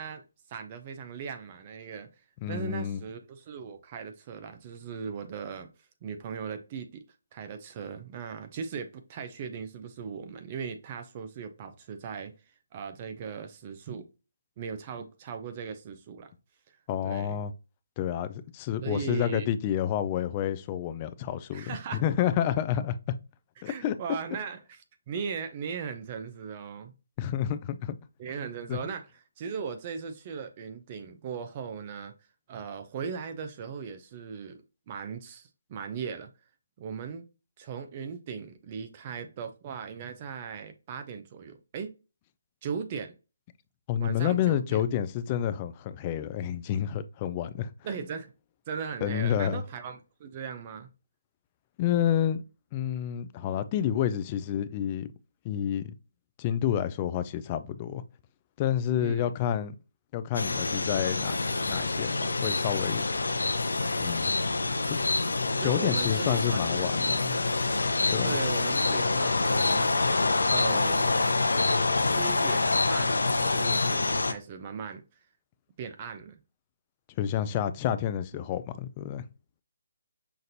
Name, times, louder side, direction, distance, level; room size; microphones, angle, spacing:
voice 1, 0.0-5.7 6.0-7.0 7.3-12.3 12.7-14.1 14.6-16.3 16.7-16.8 17.0-17.4 18.8-19.5 21.5-22.0 23.6-24.8 25.1-26.9 28.2-32.1 32.5-36.3 36.8-37.2 37.6-41.9 42.6-43.1 44.0-44.8 47.8-48.3 48.7-50.9 59.0-59.3 65.4-66.6 68.2-70.3 70.5-71.4 72.0-75.0 75.8-76.4, right 6 dB, 35° right, 0.5 m, -38 dB
voice 2, 2.4-3.0 16.9-17.5 18.0-23.0 23.6-24.0 27.2-28.0 28.7-28.8 43.9-47.7 49.0-49.6 51.8-52.4 52.7-55.1 55.4-55.9 56.4-58.0 58.6-59.8 60.1-61.4 61.7-63.1 64.0-64.3 64.9-65.0 65.6-67.4 68.1-68.4 77.2-79.2, left 10 dB, 25° left, 0.4 m, -29 dB
Night Ambience, 60.3-74.3, left 3 dB, 80° left, 0.5 m, -26 dB
5.8 x 2.5 x 2.7 m
figure-of-eight pair, 150°, 0 cm